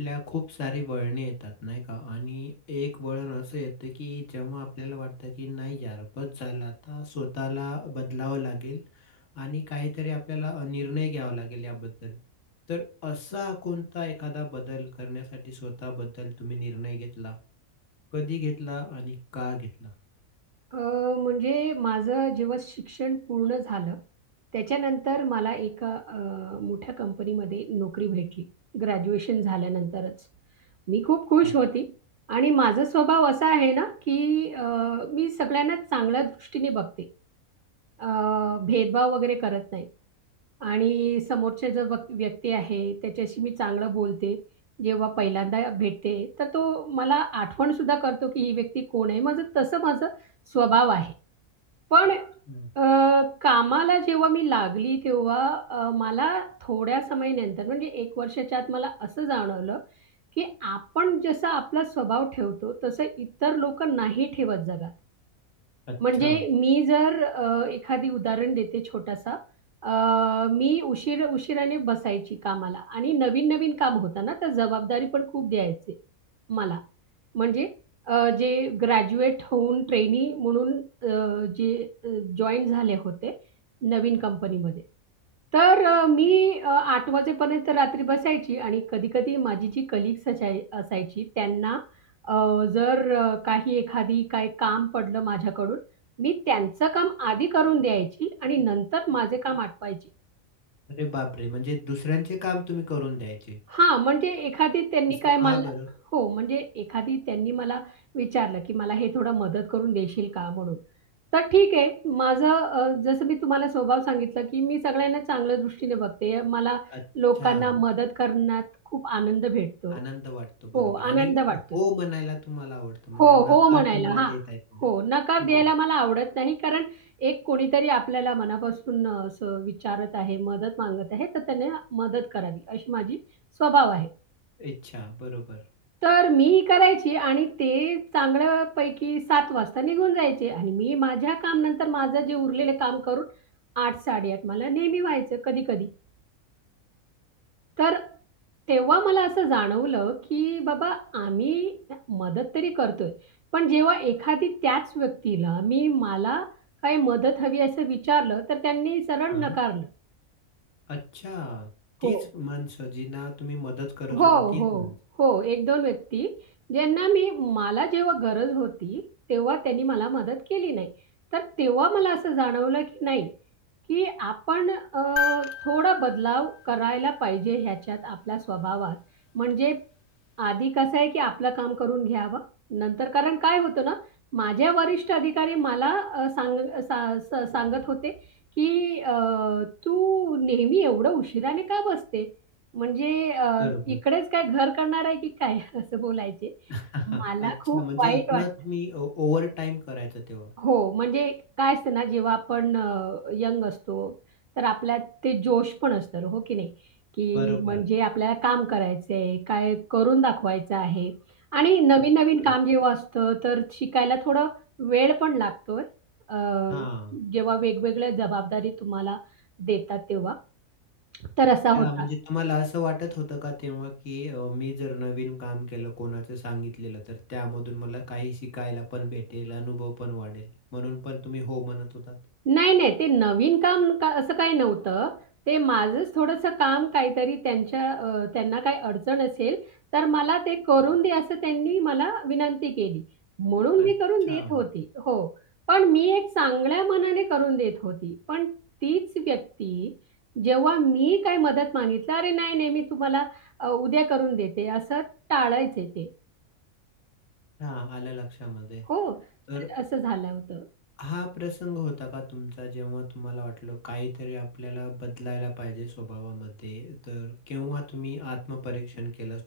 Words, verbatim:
आपल्याला खूप सारी वळणे येतात नाही का? आणि एक वळण असं येतं, की जेव्हा आपल्याला वाटतं, की नाही यार बस झालं आता स्वतःला बदलावं लागेल आणि काहीतरी आपल्याला अ, निर्णय घ्यावा लागेल याबद्दल. तर असा कोणता एखादा बदल करण्यासाठी स्वतःबद्दल तुम्ही निर्णय घेतला? कधी घेतला आणि का घेतला? अ, म्हणजे माझं जेव्हा शिक्षण पूर्ण झालं, त्याच्यानंतर मला एका अ, मोठ्या कंपनीमध्ये नोकरी भेटली, ग्रॅज्युएशन झाल्यानंतरच. मी खूप खुश हां, होती आणि माझा स्वभाव असा आहे ना, की अ, मी सगळ्यांना चांगल्या दृष्टीने बघते. अ, भेदभाव वगैरे करत नाही आणि समोरच्या जो वक व्यक्ती आहे, त्याच्याशी मी चांगलं बोलते. जेव्हा पहिल्यांदा भेटते, तर तो मला आठवणसुद्धा करतो, की ही व्यक्ती कोण आहे. माझं तसं माझं स्वभाव आहे. पण हं, अ, कामाला जेव्हा मी लागली तेव्हा अ, मला थोड्या समयानंतर म्हणजे एक वर्षाच्या आत मला असं जाणवलं, की आपण जसा आपला स्वभाव ठेवतो, तसं इतर लोकं नाही ठेवत जगात. म्हणजे अच्छा. मी जर अ, एखादी उदाहरण देते छोटासा. अ, मी उशीर उशिराने बसायची कामाला आणि नवीन-नवीन काम होतं ना, तर जबाबदारी पण खूप द्यायचे मला. म्हणजे अ, जे ग्रॅज्युएट होऊन ट्रेनी म्हणून अ, जे अ, जॉइन झाले होते नवीन कंपनीमध्ये. तर अ, मी अ, आठ वाजेपर्यंत रात्री बसायची आणि कधी-कधी माझी जी कलीग्स असाय असायची त्यांना अ, जर अ, काही एखादी काही काम पडलं माझ्याकडून, मी त्यांचं काम आधी करून द्यायची आणि नंतर माझे काम आटपायची. अरे बापरे! म्हणजे दुसऱ्यांचे काम तुम्ही करून द्यायचे. हां, म्हणजे एखादी त्यांनी असं काय का मला बरं? हो, म्हणजे एखादी त्यांनी मला विचारलं, की "मला हे थोडं मदत करून देशील का?" म्हणून. तर ठीक आहे. माझं अ, जसं मी तुम्हाला स्वभाव सांगितलं, की मी सगळ्यांना चांगल्या दृष्टीने बघते. मला अच्छा. लोकांना मदत करण्यात खूप आनंद भेटतो. आनंद वाटतो, हो, बरोबर आणि आनंद वाटतो. हो म्हणायला तुम्हाला आवडतं हो, म्हणजे हो नकार म्हणायला. तुम्हाला हां. देता येत नाही. हो, नकार हं, द्यायला मला आवडत नाही. कारण एक कोणीतरी आपल्याला मनापासून अ, असं विचारत आहे, मदत मागत आहे, तर त्याने मदत करावी, अशी माझी स्वभाव आहे. इच्छा बरोबर. तर मी करायची आणि ते चांगल्यापैकी सात वाजता निघून जायचे आणि मी माझ्या काम नंतर माझं जे उरलेलं काम करून आठ-साडे आठ मला नेहमी व्हायचं कधी-कधी. तर तेव्हा मला असं जाणवलं, की बाबा आम्ही मदत तरी करतोय, पण जेव्हा एखादी त्याच व्यक्तीला मी मला काही मदत हवी असं विचारलं, तर त्यांनी सरळ हां. नकारलं. अच्छा. हो. तीच माणसं जिना तुम्ही मदत करत हो, होता तीच हो, माणसं. हो. एक-दोन व्यक्ती ज्यांना मी मला जेव्हा गरज होती, तेव्हा त्यांनी मला मदत केली नाही. तर तेव्हा मला असं जाणवलं, की नाही, की आपण अ, थोडा बदलाव करायला पाहिजे ह्याच्यात आपल्या स्वभावात. म्हणजे आधी कसं आहे, की आपलं काम करून घ्यावं. नंतर कारण काय होतं ना, माझ्या वरिष्ठ अधिकारी मला अ, सांग सा स सांगत होते, की अ, "तू नेहमी एवढं उशिराने का बसते? म्हणजे अ, बरोबर. इकडेच काय घर करणार आहे की काय?" असं बोलायचे. मला अच्छा खूप म्हणजे वाईट इकडं वाटलं. तुम्ही ओ ओव्हरटाईम करायचं तेव्हा. हो, म्हणजे काय असतं ना, जेव्हा आपण अ, यंग असतो, तर आपल्यात ते जोश पण असतं, हो की नाही? की बरोबर. म्हणजे आपल्याला काम करायचंय, काय करून दाखवायचं आहे आणि नवीन-नवीन काम जेव्हा असतं, तर शिकायला थोडं वेळ पण लागतोय. अ, हां. जेव्हा वेगवेगळ्या जबाबदारी तुम्हाला देतात तेव्हा. तर असा अच्छा होता. म्हणजे तुम्हाला असं वाटत होतं का तेव्हा, की अ, मी जर नवीन काम केलं कोणाचं सांगितलेलं तर त्यामधून मला काही शिकायला पण भेटेल, अनुभव पण वाढेल. म्हणून पण तुम्ही हो म्हणत होतात? नाही, नाही. ते नवीन काम का असं काही नव्हतं. ते माझंच थोडंसं काम काहीतरी त्यांच्या अ, त्यांना काही अडचण असेल, तर मला ते करून दे असं त्यांनी मला विनंती केली. म्हणून मी करून अच्छा. देत होती. हो. पण मी एक चांगल्या मनाने करून देत होती. पण तीच व्यक्ती जेव्हा मी काही मदत मागितलं, "अरे नाही, नाही, मी तुम्हाला अ, उद्या करून देते," असं टाळायचे ते. हां, आलं लक्षामध्ये. हो. तर तर असं झालं होतं. हा प्रसंग होता का तुमचा जेव्हा तुम्हाला वाटलं काहीतरी आपल्याला बदलायला पाहिजे स्वभावामध्ये, तर केव्हा तुम्ही आत्मपरीक्षण केलं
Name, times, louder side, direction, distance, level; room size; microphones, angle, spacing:
voice 1, 0.0-12.2 12.7-17.4 18.1-19.9 31.4-31.5 52.5-52.7 65.9-66.4 101.0-103.6 105.4-105.9 116.9-117.0 117.4-117.8 119.9-124.8 125.4-125.6 134.6-135.6 159.3-159.6 160.9-161.7 162.0-164.9 193.6-194.0 196.7-200.5 207.3-207.8 212.3-212.5 216.7-217.2 221.7-232.2 243.8-243.9 244.3-244.6 257.6-258.8 259.5-259.7 261.0-269.4, left 2 dB, 60° left, 1.6 m, -33 dB
voice 2, 20.7-24.0 24.5-28.4 28.7-30.1 30.9-31.9 32.3-36.9 38.0-39.9 40.6-44.4 44.8-50.2 50.5-51.1 51.9-52.3 52.8-59.8 60.4-64.9 66.0-69.4 69.8-75.8 76.5-76.8 77.3-77.7 78.1-83.4 83.8-84.8 85.5-91.8 92.2-95.8 96.2-100.0 103.7-105.6 106.1-110.8 111.3-116.9 117.2-118.7 118.9-120.0 120.7-121.6 123.1-124.4 124.8-133.2 133.6-134.1 136.0-143.3 143.8-145.9 147.8-148.2 148.7-153.2 153.5-156.5 156.8-159.9 162.0-162.2 164.1-164.9 165.2-166.4 166.7-170.9 171.3-173.3 173.9-179.0 179.3-179.8 180.4-182.5 182.7-184.1 184.3-188.2 188.6-192.3 192.7-196.5 197.1-198.4 200.6-204.2 204.6-206.7 207.2-211.2 211.5-215.9 216.3-216.9 217.1-219.2 219.6-220.4 221.4-222.1 232.5-239.7 239.9-243.0 243.4-245.3 245.7-248.5 248.8-249.9 250.4-256.1 258.9-259.2 259.7-260.7, right 6 dB, 90° right, 0.4 m, -24 dB
sound 1, 175.2-177.5 179.5-179.6, left 7 dB, 85° left, 1.2 m, -32 dB
7.9 x 5.4 x 2.4 m
omnidirectional pair, 1.5 m